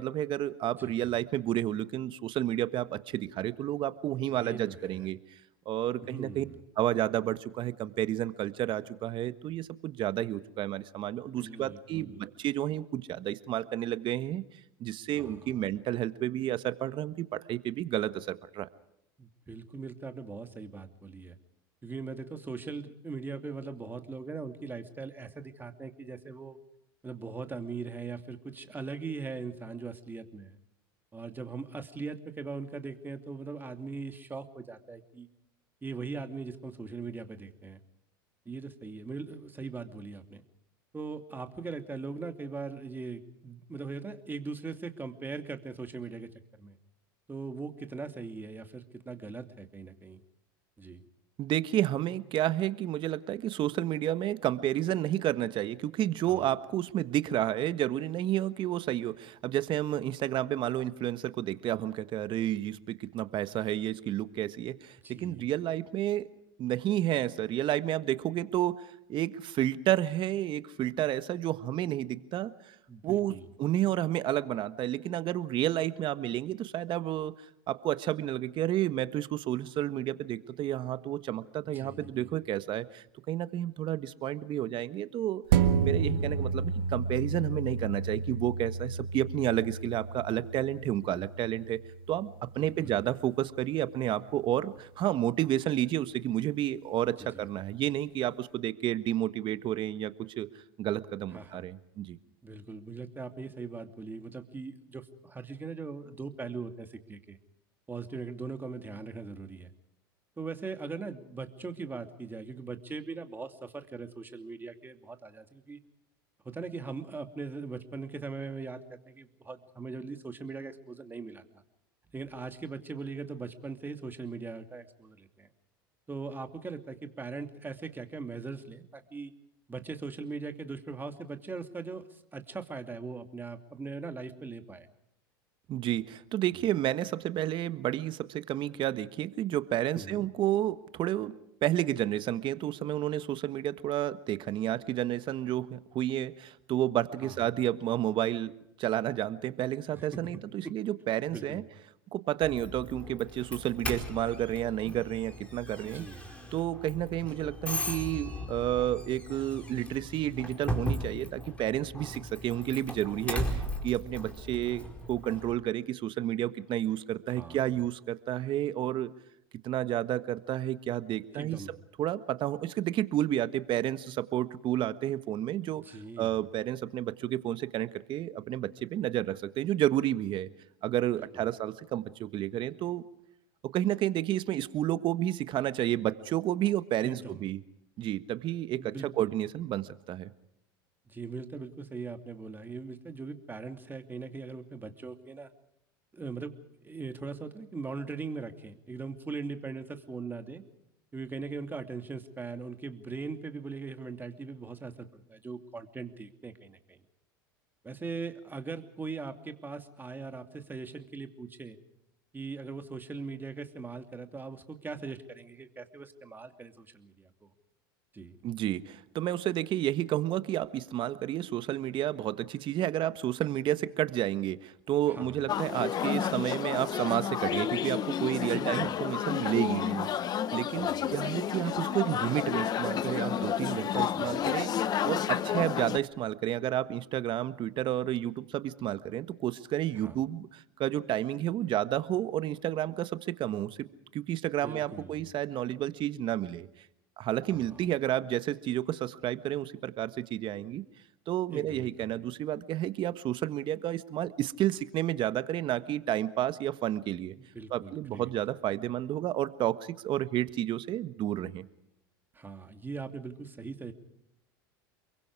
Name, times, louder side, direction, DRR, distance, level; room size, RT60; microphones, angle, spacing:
voice 1, 0.0-5.4 5.6-6.4 6.8-14.4 14.8-18.7 51.4-66.3 66.6-72.7 73.0-77.3 77.7-85.4 85.8-91.8 92.1-92.3 92.5-100.5 100.8-102.2 135.7-141.3 141.6-148.5 148.8-151.6 152.1-156.0 156.5-164.8 165.1-169.1 169.6-171.6 172.0-180.5 180.8-183.0 183.7-187.6 188.0-190.3 218.4-230.1 230.5-243.8 244.1-246.7 247.2-250.8 251.3-257.3 257.7-261.6, right 13 dB, 45° right, 13 dB, 1.4 m, -31 dB
voice 2, 0.8-1.1 4.3-5.1 6.0-6.6 11.4-12.3 15.2-15.6 19.2-21.4 21.8-26.6 27.0-30.5 31.1-35.3 35.8-37.8 38.5-40.4 40.9-46.3 46.6-46.8 47.3-50.2 50.8-51.0 56.3-56.5 65.0-65.4 72.9-73.4 81.7-82.3 86.1-86.5 92.6-93.1 97.2-97.4 101.3-101.6 102.4-107.4 107.9-109.7 110.4-115.8 116.4-121.4 122.1-125.5 126.1-129.3 129.7-134.9 139.9-140.3 147.2-147.3 150.1-150.2 150.6-150.8 151.3-151.6 155.8-156.3 167.3-167.6 171.3-171.7 175.8-176.3 181.3-181.5 187.0-187.4 188.8-189.3 191.1-195.5 196.1-196.5 196.8-200.6 201.1-207.0 207.8-211.8 212.3-217.5 218.1-218.4 225.1-225.4 228.5-228.9 230.7-231.1 234.1-234.6 240.0-240.1 244.6-245.3 247.5-247.9 251.5-251.9 257.4-258.3 262.3-263.9, right 4 dB, 15° right, 7 dB, 2.7 m, -40 dB
sound 1, 85.5-94.3 94.8-94.9, right 6 dB, 80° right, 2.0 m, -32 dB
Doorbell, 152.4-165.5, equal, 10° left, 4.7 m, -38 dB
sound 2, 225.5-236.0, left 9 dB, 35° left, 0.9 m, -31 dB
29.0 x 23.0 x 4.9 m, 0.79 s
hypercardioid pair, 100°, 12 cm